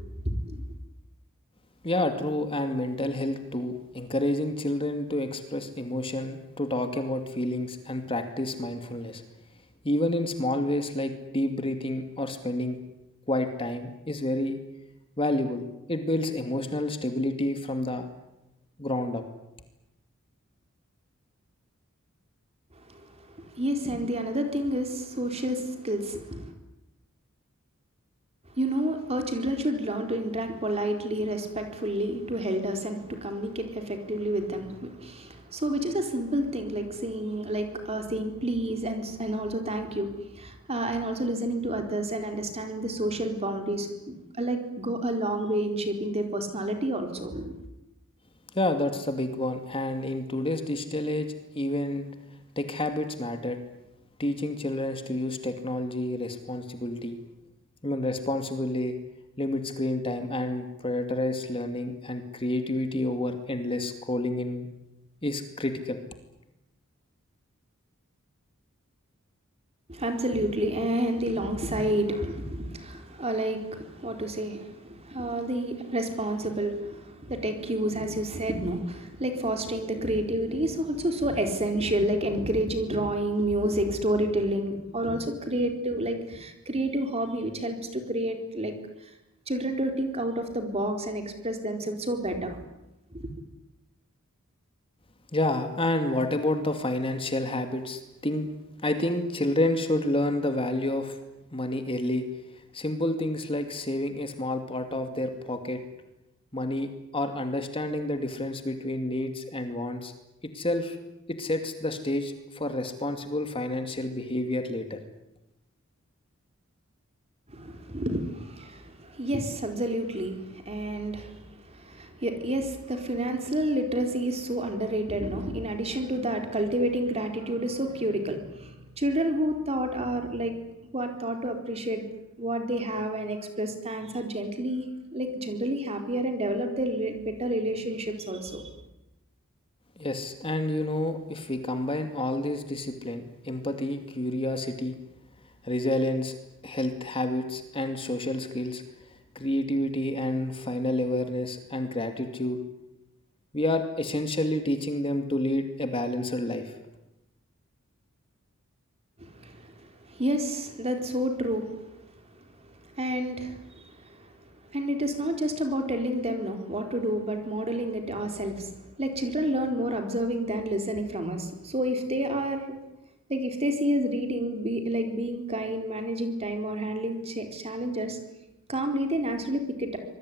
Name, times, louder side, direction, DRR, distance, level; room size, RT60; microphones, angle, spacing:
voice 1, 0.2-0.6 22.9-23.1 23.4-26.5 28.6-40.1 40.3-43.9 44.4-47.6 69.9-88.7 89.5-92.6 93.1-93.3 117.5-130.6 130.9-132.1 132.4-134.8 135.1-138.6 159.2-161.7 162.9-164.3 164.7-172.8 173.3-178.2 178.7-180.0, right 1 dB, 30° right, 6 dB, 4.3 m, -29 dB
voice 2, 1.8-9.2 9.8-12.8 13.3-14.6 15.2-18.1 18.8-19.2 48.5-52.1 52.6-53.6 54.2-57.2 57.8-59.0 59.4-64.7 65.2-66.0 95.3-98.5 98.8-101.2 101.5-102.3 102.7-105.8 106.5-110.1 110.4-111.0 111.3-115.0 140.0-145.0 145.6-146.4 146.6-148.8 149.3-152.6 153.5-156.7, left 1 dB, 25° left, 7 dB, 2.5 m, -29 dB
26.0 x 21.5 x 9.9 m, 0.91 s
head